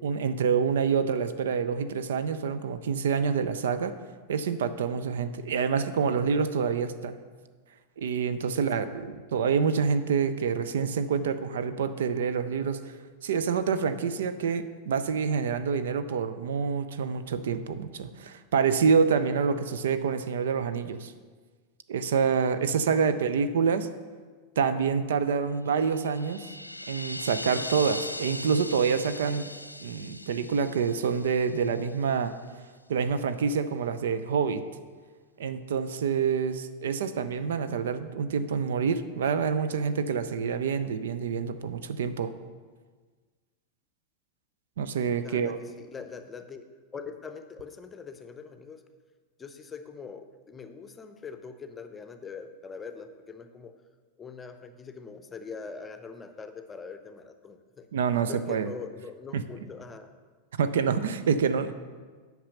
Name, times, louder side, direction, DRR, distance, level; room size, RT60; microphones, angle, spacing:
voice 1, 0.0-3.9 4.3-7.2 8.0-12.8 13.2-21.1 21.9-23.9 24.6-26.5 26.9-29.5 29.8-32.3 32.9-34.6 35.4-42.3 44.8-45.6 57.9-58.7 59.3-59.4 60.6-61.7, right 6 dB, 60° right, 12 dB, 0.5 m, -27 dB
sound 1, 25.8-32.0, left 1 dB, 85° left, 0.3 m, -39 dB
voice 2, 45.2-48.8 49.4-53.7 54.2-57.9 58.3-60.1, left 5 dB, 15° left, 9 dB, 0.7 m, -43 dB
8.6 x 6.0 x 6.9 m, 1.5 s
figure-of-eight pair, 90°, 0 cm